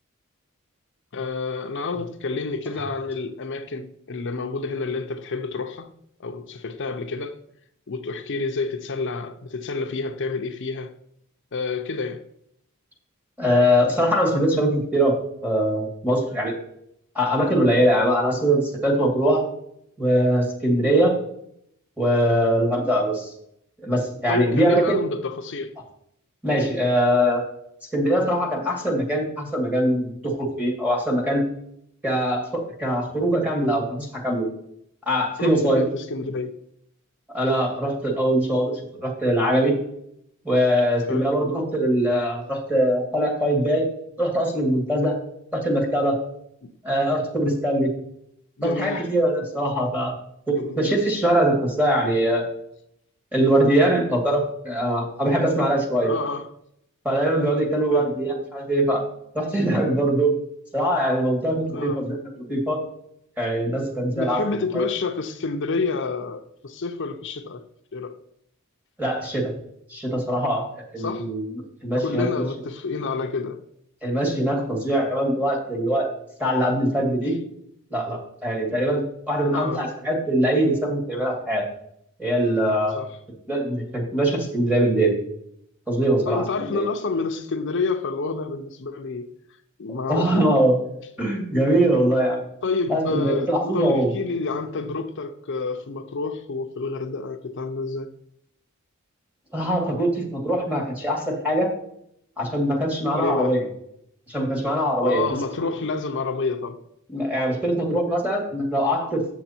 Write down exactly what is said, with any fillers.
آه، أنا عاوزك تكلمني كده عن الأماكن اللي موجودة هنا اللي أنت بتحب تروحها أو سافرتها قبل كده، وتحكي لي إزاي تتسلى بتتسلى فيها، بتعمل إيه فيها. آه كده يعني. أه بصراحة أنا ما سافرتش أماكن كتيرة في آه، مصر يعني. أماكن قليلة يعني أنا أنا مثلا سافرت مطروح واسكندرية والغردقة بس. بس يعني طيب دي كلمنا عنهم أماكن. بالتفاصيل. ماشي. أه اسكندرية صراحة كان أحسن مكان أحسن مكان تخرج فيه أو أحسن مكان ك كخروجة كاملة أو كفسحة كاملة. أه في رحت فين مصايف. في اسكندرية؟ أنا رحت الأول شاطئ شوف- رحت العجمي. واسكندريه تمام. برضه رحت ال- رحت قلعه قايتباي. رحت قصر المنتزه. رحت المكتبه. آه، رحت كوبري ستانلي. رحت حاجات جميل. كتيره الصراحه ف مشيت في الشوارع ذات نفسها يعني آه، الورديان لو تعرف. آه، انا بحب اسمع راب آه شويه. آه. فدايما بيقعدوا يتكلموا تمام. ورديان مش عارف ايه فرحت هناك برضه. صراحه يعني المنطقه كانت لطيفه آه. الناس كانت لطيفه. يعني الناس كانت زي العسل بتحب كويس. تتمشى في اسكندرية في الصيف ولا في الشتاء أكتر؟ إيه رأيك؟ لا الشتاء. الشتاء صراحه صح؟ ال- المشي هناك كلنا ماشي. متفقين على كده. المشي هناك فظيع كمان الوقت الوقت الساعة اللي قبل الفجر دي. لا لا يعني تقريبا واحدة من أمتع آه الحاجات اللي أي إنسان ممكن يعملها في حياته. هي ال صح. إنك تتمشى في اسكندرية بالليل. فظيعة لا صراحة أنت عارف إن أنا اسكندرية. أصلا من اسكندرية، فالوضع بالنسبة لي معروف يعني. آه جميل والله يعني. لا طيب اسكندرية كنت آه طب محظوظ. احكي لي عن تجربتك آه، في مطروح وفي الغردقة كانت عاملة ازاي؟ صراحة تجربتي في مطروح ما كانتش أحسن حاجة عشان ما كانش معانا ليه بقى؟ عربية. عشان ما كانش معانا عربية اه بس. مطروح لازم عربية طبعا. يعني مشكلة مطروح مثلا إنك لو قعدت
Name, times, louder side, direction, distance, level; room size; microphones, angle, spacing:
voice 1, 1.1-5.9 6.2-7.4 7.9-10.9 11.5-12.2 24.3-25.8 35.4-36.5 41.1-41.3 46.6-46.7 48.6-49.1 50.6-50.9 56.0-56.5 57.9-58.1 61.7-62.0 64.2-67.6 67.9-68.1 71.0-71.3 72.0-73.6 77.2-77.3 79.5-79.9 82.9-83.2 86.3-89.3 89.8-90.5 92.6-98.1 103.1-103.6 105.0-106.8, left 4 dB, 60° left, 0.6 m, -29 dB
voice 2, 13.4-15.2 15.4-16.6 17.1-19.4 20.0-21.2 22.0-23.3 23.8-25.0 26.4-27.5 27.9-31.5 32.0-34.5 35.1-35.9 37.3-39.8 40.4-45.2 45.5-46.2 46.8-47.9 48.6-50.1 50.5-52.4 53.3-56.1 57.0-59.0 59.3-60.4 60.7-62.2 62.5-62.8 63.4-64.4 64.7-64.9 69.0-69.5 69.9-72.5 74.0-76.1 76.4-77.4 77.9-81.7 82.2-83.0 83.5-85.2 85.9-86.4 86.7-86.9 89.9-90.8 91.2-92.5 92.9-94.1 99.5-101.7 102.4-103.7 104.3-105.3 107.1-109.3, right 1 dB, 5° right, 2.2 m, -22 dB
8.1 x 6.8 x 4.4 m
head